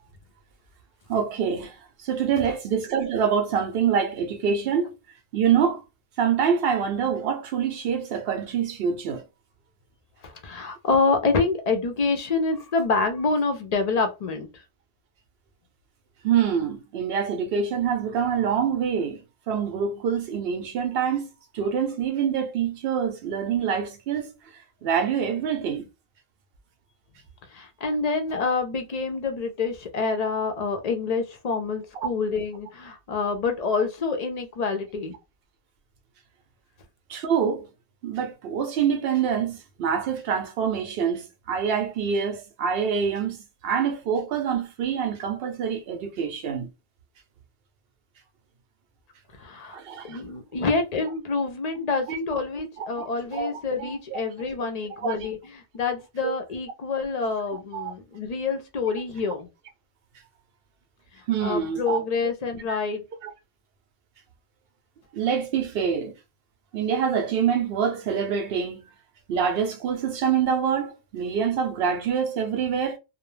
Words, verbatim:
Okay, so today let's discuss about something like education. You know, sometimes I wonder what truly shapes a country's future. Uh, I think education is the backbone of development. Hmm, India's education has become a long way from gurukuls in ancient times. Students live in their teachers, learning life skills, value everything. And then uh, became the British era, uh, English formal schooling, uh, but also inequality. True, but post independence, massive transformations, I I T S, I I Ms, and a focus on free and compulsory education. Mm, Yet improvement doesn't always uh, always uh, reach everyone equally. That's the equal um, real story here. Uh, Hmm. Progress and right. Let's be fair. India has achievement worth celebrating. Largest school system in the world, millions of graduates everywhere.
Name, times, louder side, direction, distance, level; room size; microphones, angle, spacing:
voice 1, 1.1-4.9 5.3-5.8 6.2-9.3 16.2-24.3 24.8-25.9 37.1-37.7 38.0-43.4 43.6-46.7 49.7-50.2 50.5-50.6 52.1-52.2 52.8-53.1 53.3-54.2 54.9-55.3 56.2-56.3 57.7-57.9 61.3-62.0 62.7-62.8 63.2-63.3 65.1-66.2 66.7-68.8 69.3-73.0, right 7 dB, 65° right, 0.7 m, -26 dB
voice 2, 10.2-14.6 27.5-35.1 49.3-49.8 50.1-59.5 61.4-63.0, left 4 dB, 50° left, 0.5 m, -27 dB
2.2 x 2.1 x 3.1 m
omnidirectional pair, 1.1 m